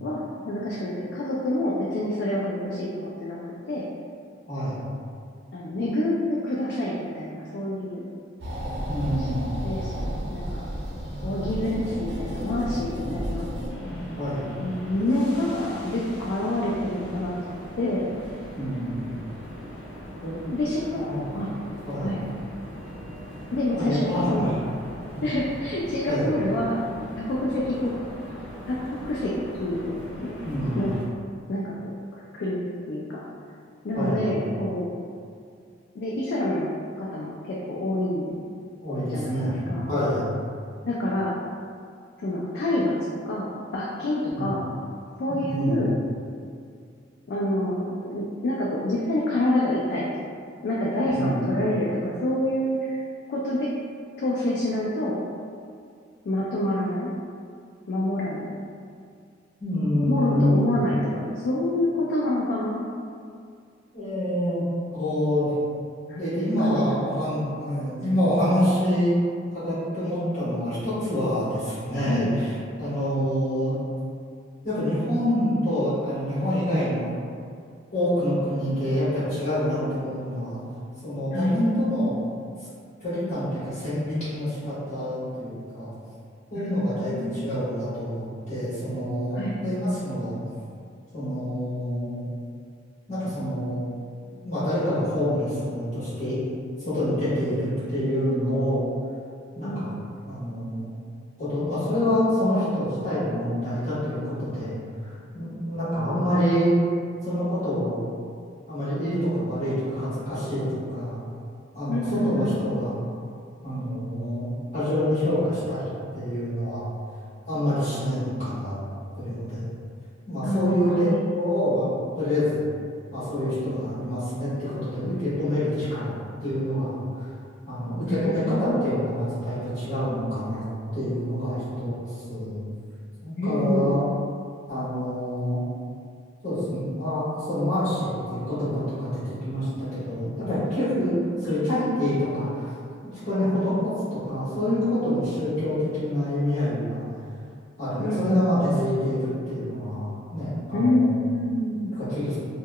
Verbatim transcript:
は難しくて、家族も別にそれを欲しいと思ってなくてはい。あの恵んでくださいみたいな、そういうはあ。ね、なんか、フォーギブネスみたいな、マーシーみたいなはい。うん、のが、で、現れてるのかなと思って。うん。うん、で、しかもあ、はい。はい。でも最初はそのシンガポールは多国籍ご多国籍の、なんかこう、国っていうか、なので、こう、で、イスラムの方も結構多い多いじゃないですですね。か。はい。だから、その体罰とか罰金とか、そういうあの、なんかこう実際に体が痛いとか、なんか財産を取られるとか、そういうことで統制しないとまとまらない、守らない。う守ろうと思わないとーん。か、そういうことなのかな？えーっと、で、今おはん、えー今お話伺って思ったのは、一つはですね、はい。あの、やっぱ日本とあの日本以外の多くの国でやっぱり違うなって思うのは、その他はい。人との距離感というか線引きの仕方というか、そういうのがだいぶ違うなと思って、その、はい。と言いますのも、その、なんかその、まあ誰かがホームレスとして外に出ているっていうのを、なんか、あの、こと、まあそれはその人自体の問題だということで、んなんかあんまりそのことをあまりいいとか悪いとか恥ずかしいとか、あうの、外のん。人が、あの、過剰に評価したりっていうのはあんまりしないのかなというので、まああそういうあ、現状を、まあとりあえず、まあそういう人がいますねっていうことで受け止める力っていうのが、あの、受け止め方っていうのがまずだいぶ違うのかなっていうのが一つ。それから、ええあの、そうですね。まあ、そのマーシーっていう言葉とか出てきましたけど、やっぱり寄付、そういうチャリティーとか、人に施すとか、そういうことに宗教的な意味合いがある。それがうん。まあ根付いているっていうのは、ね、うーあの、ん。キリス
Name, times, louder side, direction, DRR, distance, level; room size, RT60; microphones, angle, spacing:
voice 1, 0.0-3.9 5.5-8.0 9.2-9.3 9.6-10.6 11.2-13.4 14.6-18.0 20.5-21.0 21.3-21.5 22.0-22.2 23.5-24.5 25.2-26.8 27.2-27.9 28.7-28.8 29.0-29.3 29.6-30.9 31.5-31.8 32.3-32.6 32.9-33.3 33.8-34.9 35.9-38.2 39.1-39.9 40.8-41.3 42.2-44.6 45.2-46.0 47.3-50.1 50.6-53.0 53.3-53.7 54.2-55.2 56.2-57.1 57.9-58.5 60.0-62.9 66.1-67.0 72.1-72.3 81.3-81.6 86.6-87.6 89.3-89.6 99.6-100.0 111.9-112.7 120.4-121.2 128.1-128.9 133.4-134.0 148.0-148.4 150.7-151.9, left 1 dB, 60° left, -4 dB, 0.3 m, -27 dB
voice 2, 4.5-4.8 8.9-9.6 13.8-14.5 18.5-19.1 20.2-20.4 20.9-21.2 21.8-22.1 23.7-24.5 25.1-25.2 26.1-26.3 30.4-30.8 33.9-34.3 38.8-40.2 44.3-44.5 45.4-45.8 51.1-51.4 59.6-60.8 63.9-64.6 64.9-65.5 66.2-69.1 69.5-72.5 72.8-73.8 74.6-77.1 77.9-80.6 81.0-82.2 83.0-85.9 86.5-90.4 91.1-92.2 93.1-93.9 94.4-96.4 96.8-98.8 99.5-99.9 100.3-100.8 101.4-106.7 107.2-108.1 108.7-111.2 111.7-113.0 113.6-115.9 116.1-116.8 117.5-118.7 119.2-119.6 120.3-121.8 122.2-122.7 123.1-126.1 126.4-127.2 127.7-130.6 130.9-132.6 133.2-134.0 134.7-135.6 136.4-142.7 143.0-147.1 147.8-151.2 152.0-152.4, equal, 35° left, -16 dB, 1.3 m, -26 dB
Coffee Maker Brewing, 8.4-13.7, equal, 60° right, 0.6 m, -32 dB
sound 1, 13.7-31.1, equal, 80° left, 0.8 m, -40 dB
3.6 x 2.1 x 2.2 m, 2.3 s
head